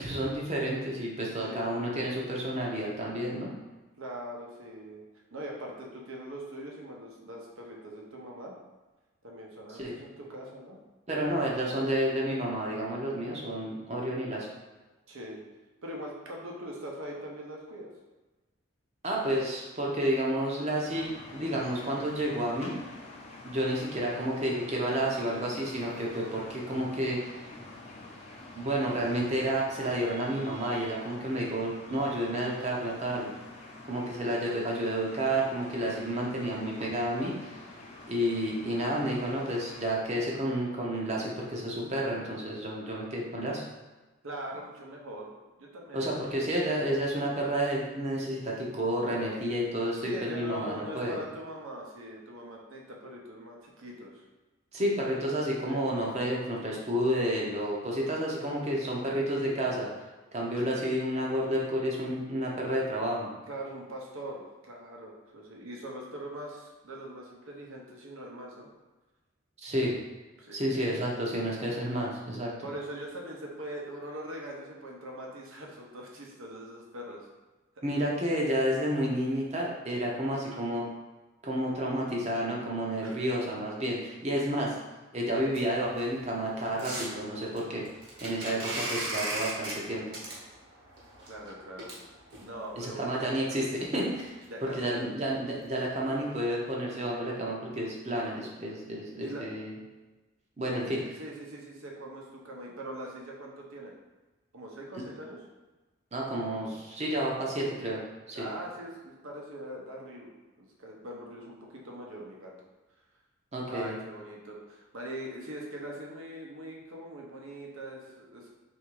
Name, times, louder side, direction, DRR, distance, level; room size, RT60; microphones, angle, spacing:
voice 1, 0.0-3.5 9.8-10.0 11.1-14.5 19.0-22.8 23.4-27.5 28.5-33.3 33.8-37.6 38.1-43.6 45.9-51.2 54.7-59.9 60.3-63.3 69.6-70.0 70.5-72.7 77.8-80.9 81.4-84.8 85.1-87.9 88.2-90.2 92.8-99.8 100.6-101.0 104.9-105.0 106.1-108.5 113.5-114.0, right 1 dB, 30° right, -3 dB, 0.7 m, -30 dB
voice 2, 1.3-1.7 4.0-5.0 5.3-8.5 9.2-10.8 15.1-15.4 15.8-17.9 44.2-45.3 45.6-46.5 50.0-54.2 55.7-55.8 60.6-60.9 63.5-68.7 70.4-70.8 72.6-77.3 83.0-83.2 91.3-91.9 92.4-93.8 94.5-95.1 99.2-99.5 100.6-103.9 104.5-105.4 108.3-110.3 110.6-112.5 113.6-118.5, right 1 dB, 80° right, -1 dB, 0.8 m, -42 dB
sound 1, 20.8-39.8, left 2 dB, 30° left, 0.5 m, -47 dB
sound 2, 85.4-92.8 93.4-93.5 93.9-94.0 94.3-94.4 94.7-94.8 95.2-95.5 95.8-95.9 96.4-96.5, right 1 dB, 50° right, 1.2 m, -38 dB
3.4 x 2.7 x 4.6 m, 1.2 s
head